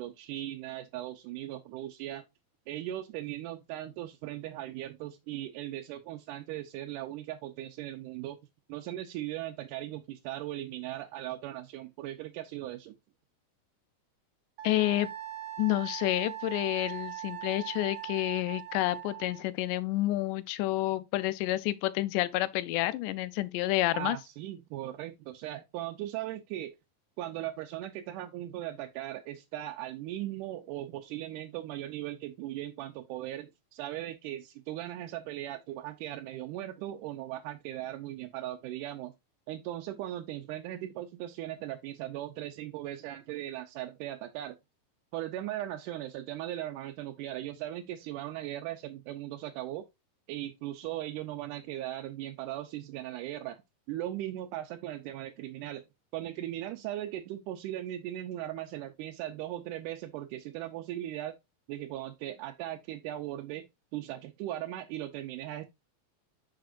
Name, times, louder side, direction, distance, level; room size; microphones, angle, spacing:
voice 1, 0.0-2.2 2.7-8.4 8.7-12.9 23.9-26.7 27.2-39.1 39.5-44.6 45.1-49.9 50.3-53.6 53.9-55.8 56.1-61.4 61.7-65.7, right 13 dB, 80° right, 2.0 m, -38 dB
voice 2, 14.6-15.1 15.6-24.2, left 16 dB, 80° left, 2.0 m, -29 dB
Wind instrument woodwind instrument, 14.6-19.4, right 13 dB, 60° right, 1.5 m, -41 dB
7.6 x 5.7 x 2.5 m
omnidirectional pair, 3.9 m